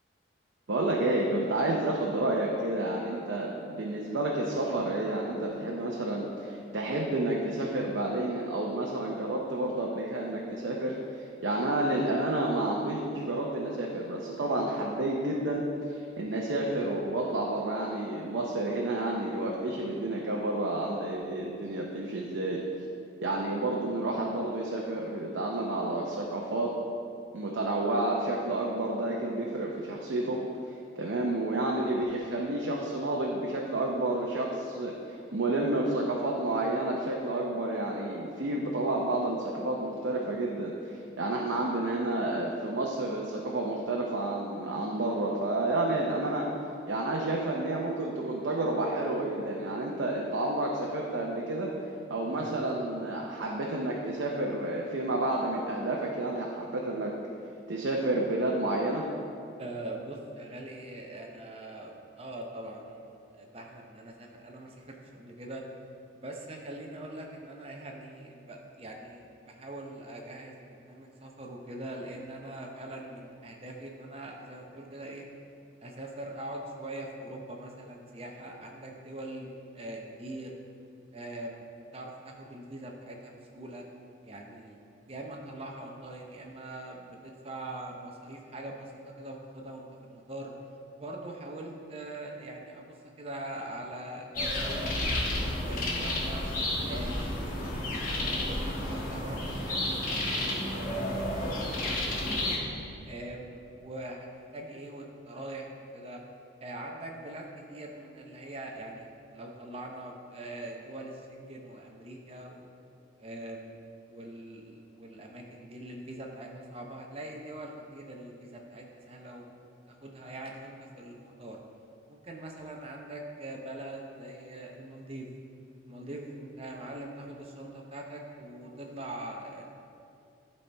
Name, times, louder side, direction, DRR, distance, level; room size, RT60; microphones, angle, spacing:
voice 1, 0.7-22.6 23.2-26.7 27.3-30.4 31.0-34.9 35.3-46.5 46.9-51.7 52.1-57.1 57.7-59.0, right 2 dB, 80° right, -2 dB, 0.7 m, -30 dB
voice 2, 59.6-65.6 66.1-75.3 75.8-80.5 81.1-81.6 81.9-83.8 84.2-84.8 85.1-90.5 91.0-96.4 96.9-97.9 98.3-102.5 103.0-106.2 106.6-112.7 113.2-113.8 114.1-119.5 119.9-121.6 122.1-125.3 125.8-129.6, right 1 dB, 30° right, 0 dB, 0.7 m, -42 dB
sound 1, 94.3-102.6, left 1 dB, 45° left, 1.0 m, -31 dB
11.5 x 4.2 x 3.4 m, 2.5 s
head